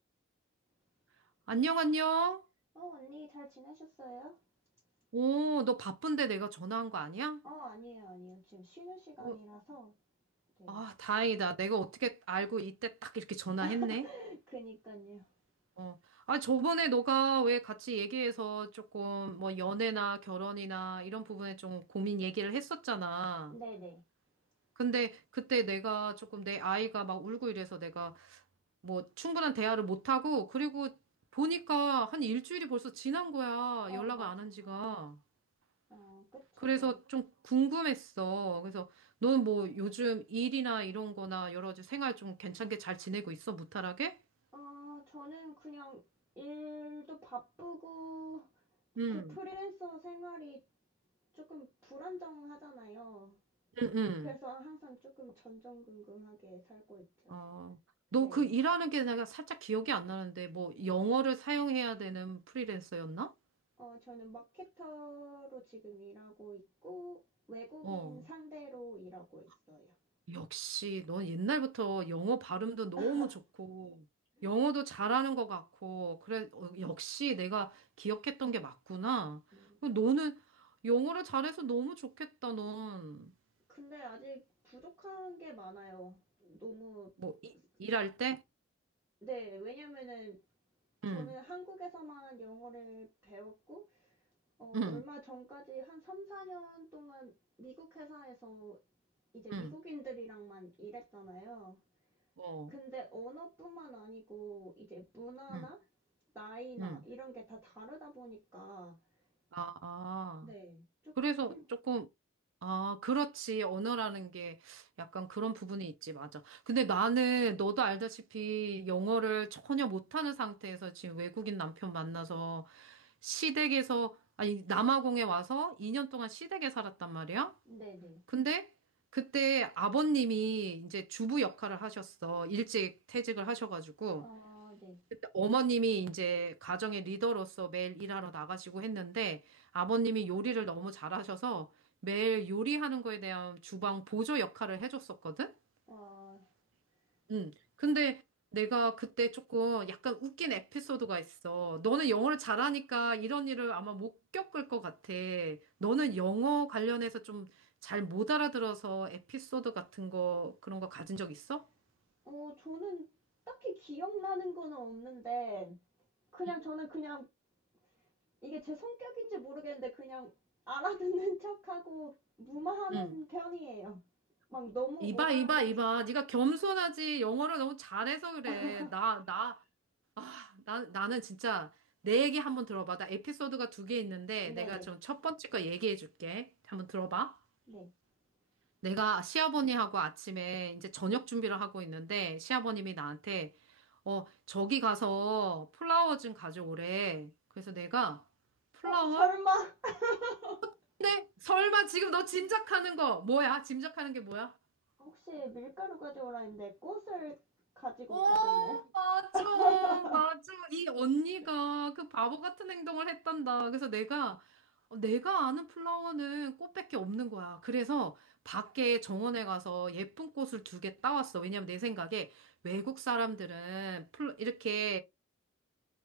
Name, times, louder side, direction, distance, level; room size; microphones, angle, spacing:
voice 1, 1.5-2.4 5.1-7.4 9.2-9.4 10.7-14.1 15.8-16.0 16.3-23.6 24.8-28.4 28.8-30.9 31.3-35.2 36.6-38.9 39.2-44.2 49.0-49.4 53.8-54.3 57.3-57.8 58.1-63.3 67.8-68.3 70.3-73.3 73.6-74.0 74.4-79.4 79.8-80.4 80.8-83.3 87.2-87.5 87.8-88.4 91.0-91.3 94.7-95.0 99.5-99.7 102.4-102.7 105.5-105.6 106.8-107.0 109.5-110.5 111.2-112.1 112.6-127.5 128.3-128.7 129.1-134.3 135.3-139.4 139.7-141.7 142.0-145.5 147.3-147.5 147.8-148.2 148.5-157.5 157.8-161.7 172.9-173.1 175.0-179.6 180.2-181.7 182.0-187.4 188.8-193.5 194.1-197.3 197.6-198.2 198.8-199.3 201.0-204.5 208.1-214.4 214.9-218.2 218.5-225.0, right 5 dB, 75° right, 0.5 m, -34 dB
voice 2, 2.8-4.4 7.4-9.9 10.6-10.8 13.6-15.2 23.5-24.0 33.9-34.3 35.9-37.0 44.5-46.0 46.4-48.5 49.1-50.6 51.3-53.4 54.2-57.4 58.1-58.5 63.8-67.2 67.5-69.9 73.0-73.3 74.4-74.5 79.5-79.7 83.7-87.1 89.2-90.4 91.1-93.8 94.6-97.3 97.6-98.8 99.3-101.8 102.7-105.8 106.3-109.0 110.4-111.6 127.7-128.2 134.2-135.0 145.9-146.4 162.2-163.0 163.5-165.8 166.3-167.3 168.4-170.3 170.7-174.0 174.5-175.6 178.5-179.0 184.4-184.9 187.7-187.9 198.8-200.6 202.3-202.5 205.0-207.4 207.8-208.8 209.3-210.2, right 1 dB, 10° right, 1.0 m, -42 dB
2.9 x 2.3 x 3.2 m
head